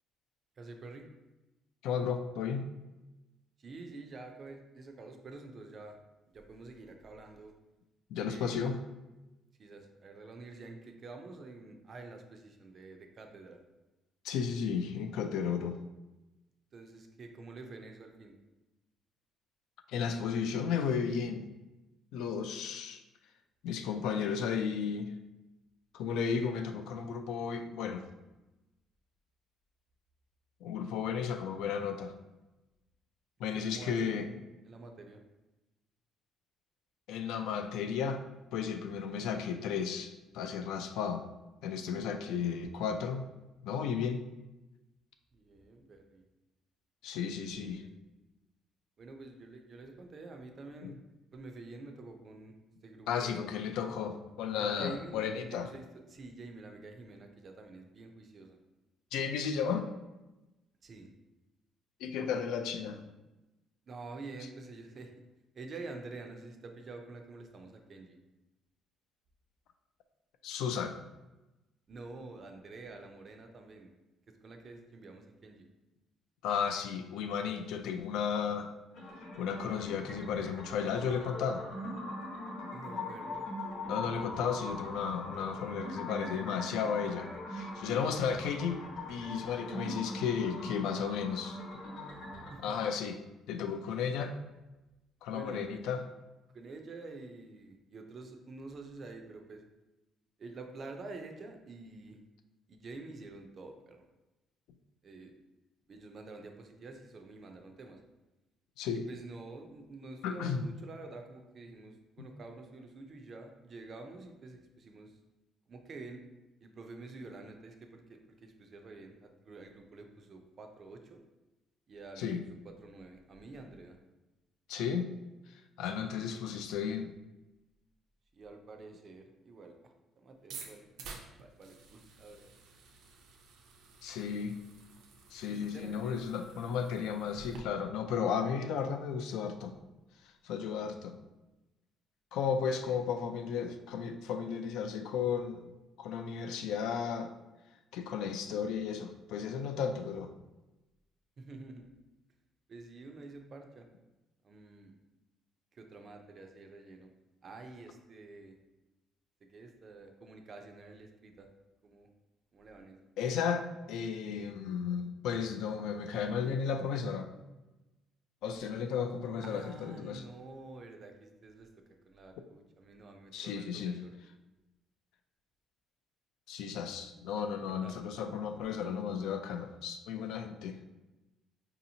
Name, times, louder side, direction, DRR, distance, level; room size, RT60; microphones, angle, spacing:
voice 1, 0.6-1.1 3.6-6.0 6.3-7.5 8.3-8.7 9.6-13.6 16.7-18.4 33.4-35.2 41.9-42.1 45.3-46.2 47.5-47.9 49.0-51.0 51.3-52.5 52.8-53.5 54.6-55.2 55.5-58.6 60.8-61.1 63.9-65.1 65.5-68.2 71.9-73.9 74.4-75.7 82.7-83.5 87.9-88.4 92.5-92.7 94.0-94.2 95.3-95.9 96.5-99.6 100.4-102.2 102.7-104.0 105.0-105.3 105.9-108.0 108.9-115.2 115.7-116.2 116.6-121.2 121.9-122.4 122.6-124.0 125.8-126.3 128.3-130.9 131.4-132.5 135.5-136.3 142.8-143.1 151.4-151.9 152.7-153.8 154.4-155.0 155.7-157.1 157.4-158.6 159.4-161.5 161.8-162.1 162.5-163.1 169.4-171.7 172.1-174.2 177.7-178.0, right 3 dB, 30° right, 4 dB, 0.4 m, -48 dB
voice 2, 1.8-2.7 8.1-8.8 14.2-15.8 19.9-21.5 22.1-23.0 23.6-25.1 25.9-28.1 30.6-32.1 33.4-34.3 37.1-38.2 38.5-41.2 41.6-43.3 43.6-44.2 47.0-47.8 50.8-50.9 53.1-55.7 59.1-59.9 62.0-63.0 70.4-71.0 76.4-78.7 79.4-81.6 83.9-91.6 92.6-93.2 93.5-94.4 95.2-96.0 108.8-109.0 110.2-110.7 112.2-112.3 122.2-122.4 124.7-125.1 125.8-127.1 134.0-134.6 135.3-139.7 140.4-141.2 142.3-145.7 146.0-147.3 147.9-150.3 163.2-167.3 168.4-170.2 173.3-174.0 176.5-180.9, left 7 dB, 85° left, 7 dB, 0.3 m, -34 dB
sound 1, 78.9-92.5, left 1 dB, 55° left, 0.9 m, -41 dB
sound 2, 130.4-137.6, right 5 dB, 80° right, 0.5 m, -51 dB
4.8 x 2.8 x 2.7 m, 1.0 s
cardioid pair, 180°, 0 cm